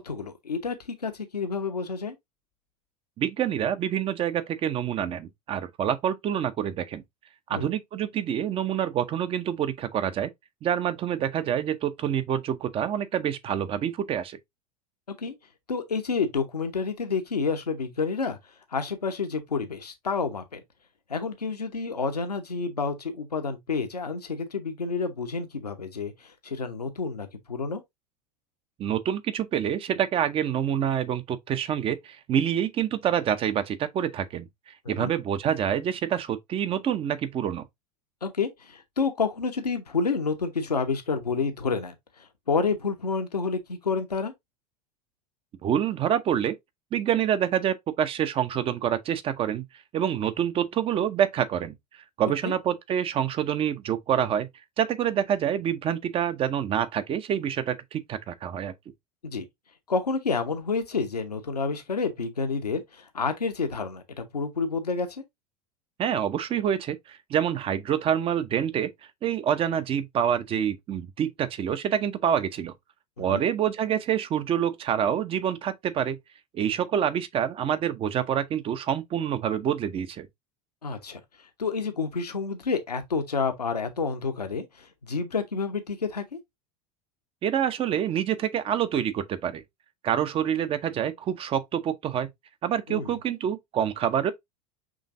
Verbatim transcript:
তথ্যগুলো এটা ঠিক আছে কিভাবে বোঝা যায়? বিজ্ঞানীরা বিভিন্ন জায়গা থেকে নমুনা নেন আর ফলাফল তুলনা করে দেখেন। হুম। আধুনিক প্রযুক্তি দিয়ে নমুনার গঠনও কিন্তু পরীক্ষা করা যায়, যার মাধ্যমে দেখা যায় যে তথ্য নির্ভরযোগ্যতা অনেকটা বেশ ভালোভাবেই ফুটে আসে। ওকে। তো এই যে ডকুমেন্টারিতে দেখি আসলে বিজ্ঞানীরা আশেপাশের যে পরিবেশ তাও মাপেন। এখন কেউ যদি অজানা জীব বা হচ্ছে উপাদান পেয়ে যান সেক্ষেত্রে বিজ্ঞানীরা বুঝেন কিভাবে যে সেটা নতুন নাকি পুরনো? নতুন কিছু পেলে সেটাকে আগের নমুনা এবং তথ্যের সঙ্গে মিলিয়েই কিন্তু তারা যাচাই বাছাইটা করে থাকেন। হুম। এভাবে বোঝা যায় যে সেটা সত্যিই নতুন নাকি পুরনো। ওকে। তো কখনো যদি ভুলে নতুন কিছু আবিষ্কার বলেই ধরে নেন, পরে ভুল প্রমাণিত হলে কি করেন তারা? ভুল ধরা পড়লে বিজ্ঞানীরা দেখা যায় প্রকাশ্যে সংশোধন করার চেষ্টা করেন এবং নতুন তথ্যগুলো ব্যাখ্যা করেন। ওকে। গবেষণাপত্রে সংশোধনী যোগ করা হয়, যাতে করে দেখা যায় বিভ্রান্তিটা যেন না থাকে, সেই বিষয়টা একটু ঠিকঠাক রাখা হয় আর কি। জি। কখনো কি এমন হয়েছে যে নতুন আবিষ্কারে বিজ্ঞানীদের আগের যে ধারণা এটা পুরোপুরি বদলে গেছে? হ্যাঁ, অবশ্যই হয়েছে। যেমন হাইড্রোথার্মাল ডেন্টে এই অজানা জীব পাওয়ার যেই উম দিকটা ছিল সেটা কিন্তু পাওয়া গেছিল। হুম। পরে বোঝা গেছে সূর্যালোক ছাড়াও জীবন থাকতে পারে। এই সকল আবিষ্কার আমাদের বোঝাপড়া কিন্তু সম্পূর্ণভাবে বদলে দিয়েছে। আচ্ছা। তো এই যে গভীর সমুদ্রে এত চাপ আর এত অন্ধকারে জীবরা কিভাবে টিকে থাকে? এরা আসলে নিজে থেকে আলো তৈরি করতে পারে। কারো শরীরে দেখা যায় খুব শক্তপোক্ত হয়। আবার কেউ, হুম। কেউ কিন্তু কম খাবারও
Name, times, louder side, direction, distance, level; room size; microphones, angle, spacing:
voice 1, 0.0-2.1 7.5-7.7 15.2-15.3 15.7-18.4 18.7-20.6 21.1-26.1 26.4-27.8 35.0-35.1 38.2-41.9 42.5-44.3 52.4-52.5 59.2-59.4 59.9-65.2 73.2-73.4 80.8-81.2 81.6-86.4 92.9-93.2, left 4 dB, 80° left, 0.9 m, -29 dB
voice 2, 3.2-7.0 7.5-10.3 10.6-14.4 28.8-37.6 45.6-46.6 46.9-49.6 49.9-51.7 52.2-54.5 54.8-58.7 66.0-68.9 69.2-72.7 73.2-76.2 76.5-80.3 87.4-89.6 90.0-92.3 92.6-94.3, right 9 dB, 30° right, 0.7 m, -27 dB
6.2 x 3.3 x 2.5 m
figure-of-eight pair, 80°, 20 cm